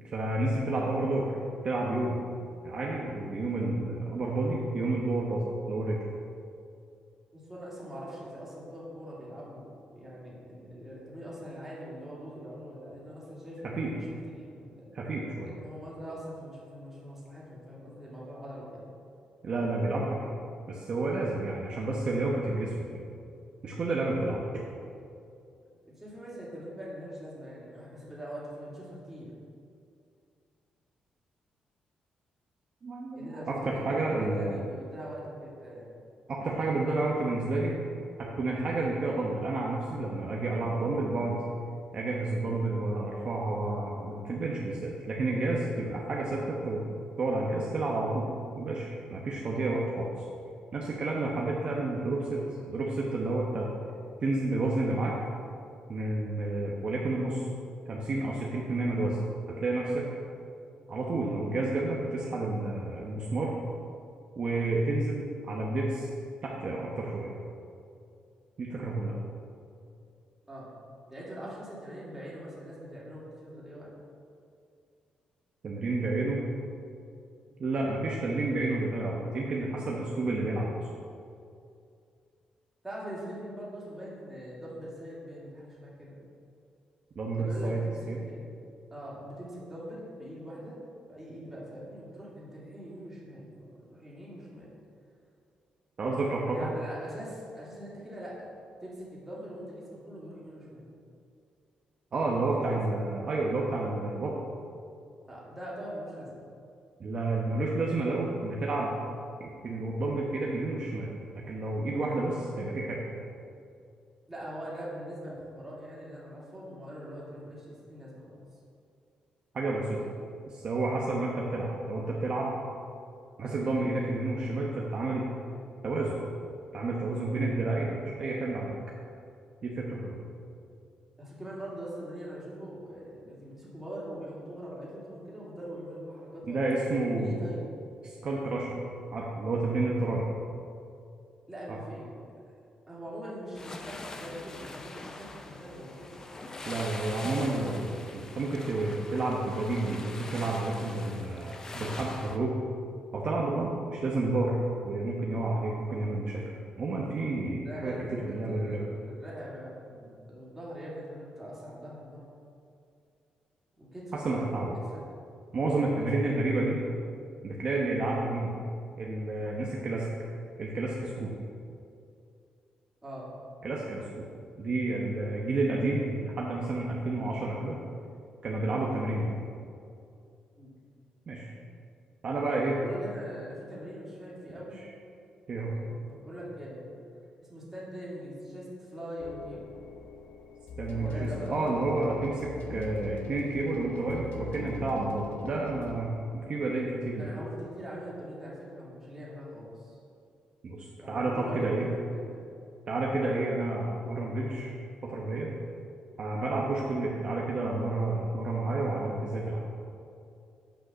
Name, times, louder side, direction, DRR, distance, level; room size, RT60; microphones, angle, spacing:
voice 1, 0.1-1.3 1.6-2.2 2.6-5.4 5.7-6.0 13.6-13.9 14.9-15.5 19.4-20.2 20.7-22.9 23.6-24.6 32.8-34.6 36.3-37.8 38.2-41.4 41.9-46.8 47.2-48.3 48.6-50.1 50.7-53.7 54.2-55.1 55.9-57.4 57.9-59.2 59.6-60.1 60.9-63.6 64.4-66.1 66.4-67.3 68.6-69.2 75.6-76.4 77.6-80.8 87.1-87.8 88.1-88.2 96.0-96.6 102.1-104.4 107.0-108.9 109.4-111.1 111.5-113.1 119.5-120.0 120.5-122.6 123.4-125.2 125.8-126.1 126.7-128.7 129.6-130.2 136.5-137.4 138.0-138.8 139.1-140.3 141.7-141.8 146.6-152.6 153.1-154.6 154.8-156.4 156.8-158.8 164.1-164.7 165.5-166.8 167.4-168.5 169.0-170.1 170.6-171.4 173.6-174.2 174.6-177.8 178.4-179.3 181.3-181.5 182.2-182.8 185.5-185.8 190.8-197.3 200.6-201.9 202.9-204.7 205.0-205.5 206.2-209.6, right 2 dB, 40° right, -3 dB, 1.0 m, -30 dB
voice 2, 7.3-14.9 15.4-18.8 25.8-29.3 33.1-35.9 36.7-37.1 70.5-70.7 71.1-73.9 82.8-86.2 87.3-88.4 88.9-90.8 91.1-93.4 93.9-94.7 96.5-98.5 98.8-100.9 102.4-103.1 105.3-106.5 114.3-118.3 131.2-136.6 137.1-137.6 141.5-142.2 142.5-142.6 142.9-146.6 157.6-162.2 163.8-164.5 164.9-165.0 166.3-166.6 173.0-173.3 180.6-180.7 182.7-184.8 185.7-186.9 187.4-189.7 190.9-191.7 197.2-200.0 201.0-202.4 206.5-206.8, equal, 10° right, -6 dB, 2.5 m, -42 dB
sound 1, 143.6-152.4, left 2 dB, 20° left, 0.6 m, -43 dB
sound 2, 189.2-195.9, left 5 dB, 75° left, 0.9 m, -42 dB
8.9 x 5.5 x 6.1 m, 2.4 s
cardioid pair, 150°, 3 cm